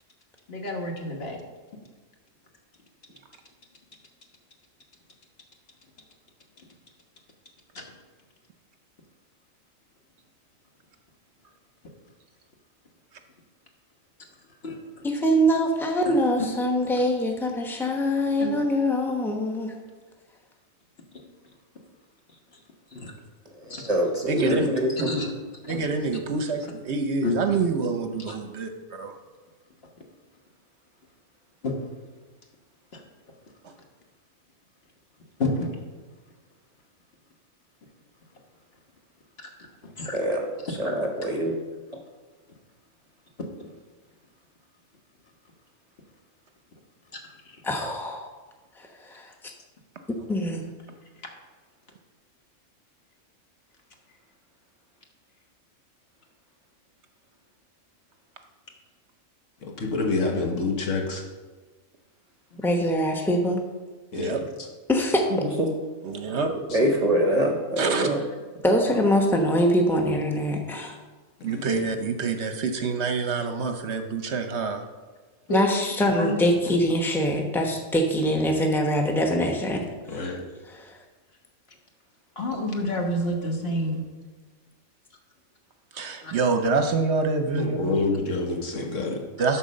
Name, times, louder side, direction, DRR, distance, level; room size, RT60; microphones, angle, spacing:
voice 1, 0.5-1.4 7.7-7.8 14.6-14.8 16.0-16.1 16.4-16.5 18.4-18.6 22.9-23.2 23.7-23.9 25.1-25.3 25.6-25.8 27.2-27.4 28.3-28.4 31.6-31.7 32.9-33.0 35.4-35.7 40.0-40.2 47.1-47.2 75.5-75.6 76.2-76.5 76.9-77.0 82.4-84.0 86.2-86.3, left 1 dB, 50° left, 1 dB, 1.5 m, -29 dB
voice 2, 15.0-19.7 47.6-48.3 49.1-49.3 50.3-50.6 62.6-63.6 64.9-65.2 68.6-71.0 75.5-79.8 80.1-80.2 80.7-80.8, equal, ahead, 2 dB, 0.9 m, -23 dB
voice 3, 23.6-25.1 40.1-41.5 65.3-65.7 66.7-68.2, right 1 dB, 35° right, 1 dB, 0.9 m, -25 dB
voice 4, 24.3-24.7 25.0-25.1 25.7-29.1 33.6-33.7 64.1-64.4 66.0-66.5 67.8-68.1 71.4-74.8 85.9-88.0 89.4-89.6, right 4 dB, 60° right, 6 dB, 0.9 m, -26 dB
voice 5, 59.6-61.2 64.1-64.3 66.7-66.9 68.9-69.0 71.4-71.7 80.1-80.4 87.6-89.2, left 3 dB, 70° left, 1 dB, 1.6 m, -28 dB
11.0 x 4.4 x 6.4 m, 1.3 s
omnidirectional pair, 1.4 m